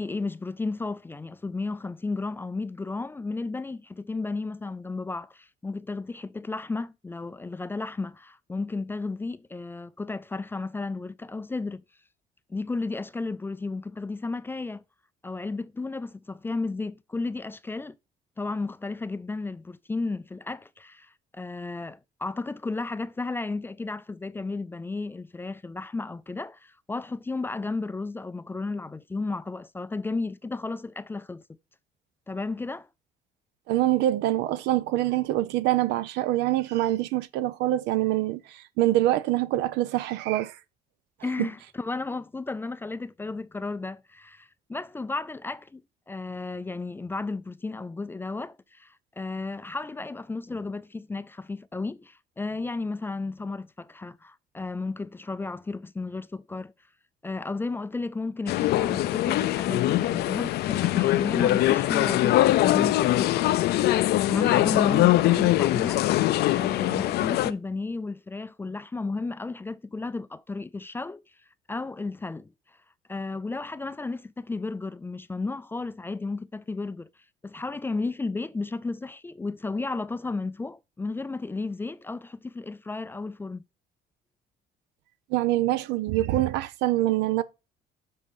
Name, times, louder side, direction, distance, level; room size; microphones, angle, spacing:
voice 1, 0.0-11.8 12.5-14.8 15.2-18.0 18.4-31.4 32.3-32.9 41.2-45.8 46.1-56.7 57.2-63.4 64.2-71.2 71.7-72.5 73.1-77.1 77.4-83.6, left 3 dB, 15° left, 0.3 m, -33 dB
voice 2, 33.7-40.6 41.4-41.5 85.3-87.4, right 15 dB, 90° right, 0.6 m, -25 dB
sound 1, 58.5-67.5, left 15 dB, 70° left, 0.5 m, -22 dB
7.3 x 4.2 x 5.4 m
cardioid pair, 110°, 17 cm